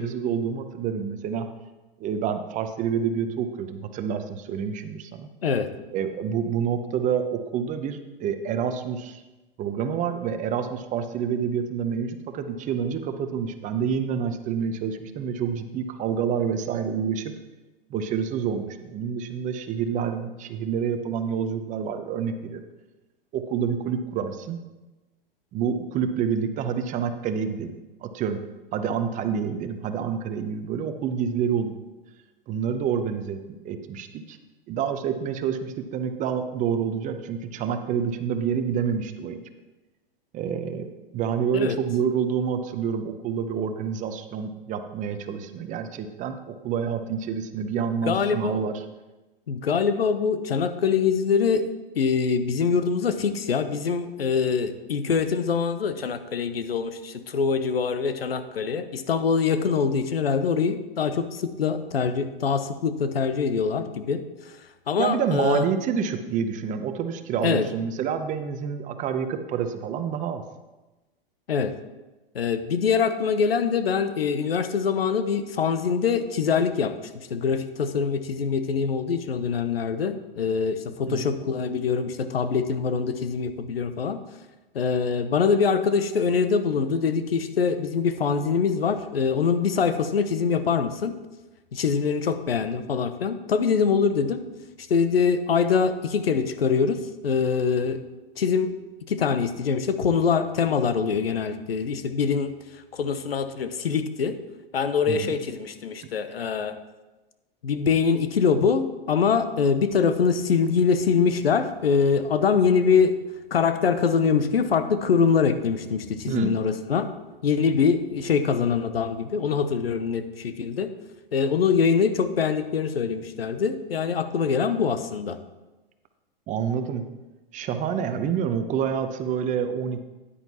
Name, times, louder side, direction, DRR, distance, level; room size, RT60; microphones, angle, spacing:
voice 1, 0.0-1.5 2.0-5.3 5.9-9.2 9.6-17.3 17.9-22.6 23.3-24.6 25.5-27.8 28.0-28.4 28.7-31.7 32.5-33.4 33.6-34.4 34.7-39.4 40.3-48.7 65.0-70.4 81.1-81.3 105.1-105.4 116.3-116.6 126.5-127.1 127.5-130.0, right 7 dB, 25° right, 8 dB, 0.7 m, -28 dB
voice 2, 48.0-48.6 49.5-51.7 51.9-64.2 64.9-65.6 67.4-67.7 71.5-71.7 72.3-76.9 77.3-84.2 84.7-91.1 91.7-94.5 94.8-98.0 98.4-98.7 99.1-102.5 102.9-104.3 104.7-106.8 107.6-113.1 113.5-117.1 117.4-120.9 121.3-125.4, left 6 dB, 85° left, 10 dB, 0.8 m, -24 dB
10.0 x 8.9 x 2.8 m, 1.1 s
hypercardioid pair, 110°, 29 cm